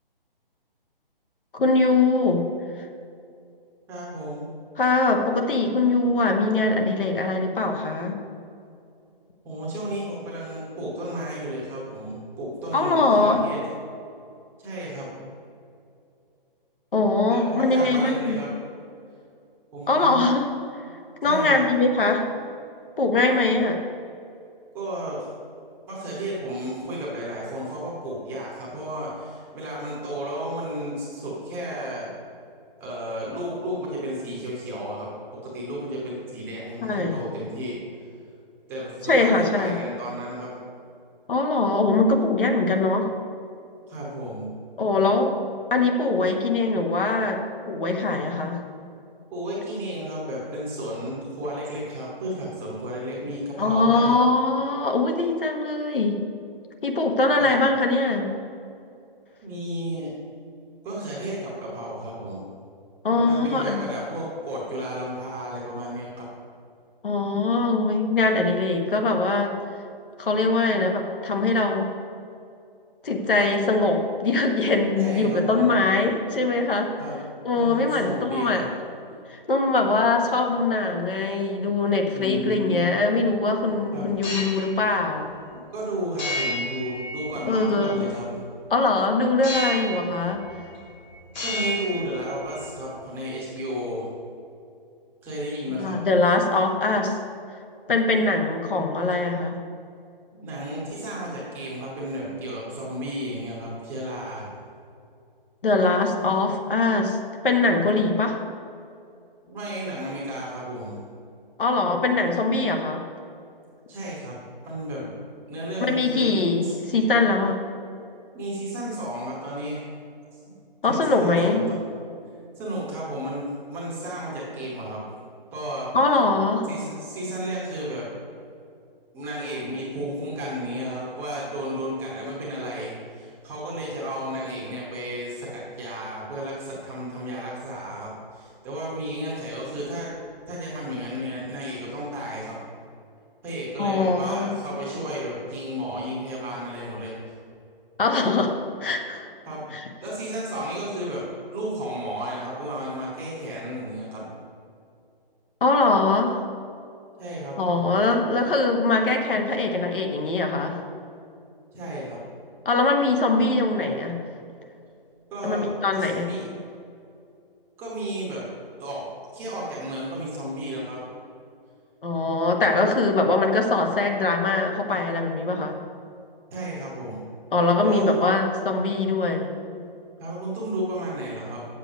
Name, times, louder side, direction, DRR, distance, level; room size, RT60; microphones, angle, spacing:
voice 1, 1.5-2.5 2.8-2.9 4.8-8.2 12.7-13.4 16.9-18.4 19.9-20.5 21.2-22.2 23.0-23.8 36.8-37.2 39.1-39.8 41.3-43.1 44.8-45.4 45.7-48.6 53.6-56.2 56.8-58.3 63.0-63.8 67.0-69.6 70.2-71.9 73.0-76.9 77.4-78.6 79.3-85.3 87.5-88.0 88.7-90.4 95.8-97.2 97.9-99.6 105.6-107.2 107.4-108.4 111.6-113.0 115.9-117.6 120.8-121.6 125.9-126.7 143.8-144.6 148.0-148.5 148.8-149.3 149.7-149.9 155.6-156.4 157.6-160.8 162.6-164.2 165.4-166.2 172.0-175.8 177.5-179.8, left 3 dB, 65° left, 4 dB, 1.3 m, -22 dB
voice 2, 3.9-4.5 9.4-13.6 14.6-15.1 17.3-18.5 19.7-20.3 21.2-21.7 24.7-25.2 25.9-32.1 32.8-35.1 35.4-37.8 38.7-40.5 43.9-44.5 49.3-54.2 57.4-57.5 59.4-60.1 60.8-62.4 63.1-66.3 75.0-75.8 77.0-77.2 77.5-78.7 82.1-82.9 83.9-84.1 85.5-88.4 91.4-94.1 95.2-96.0 100.3-104.5 109.4-111.0 113.9-115.1 115.5-116.4 116.6-116.8 118.3-119.9 120.8-121.8 122.6-125.1 125.5-125.9 126.6-128.1 129.1-140.1 140.5-142.6 143.4-147.1 149.5-149.7 150.0-154.3 157.2-158.0 161.7-162.2 165.3-166.4 167.8-168.5 168.8-169.1 169.3-171.0 176.5-177.2 177.8-178.3 180.2-181.6, equal, 5° right, -6 dB, 0.9 m, -33 dB
sound 1, 84.1-84.7 86.2-87.7 89.4-90.1 90.4-91.0 91.3-92.7, equal, 45° left, 2.4 m, -31 dB
8.2 x 7.4 x 5.1 m, 2.5 s
hypercardioid pair, 160°, 29 cm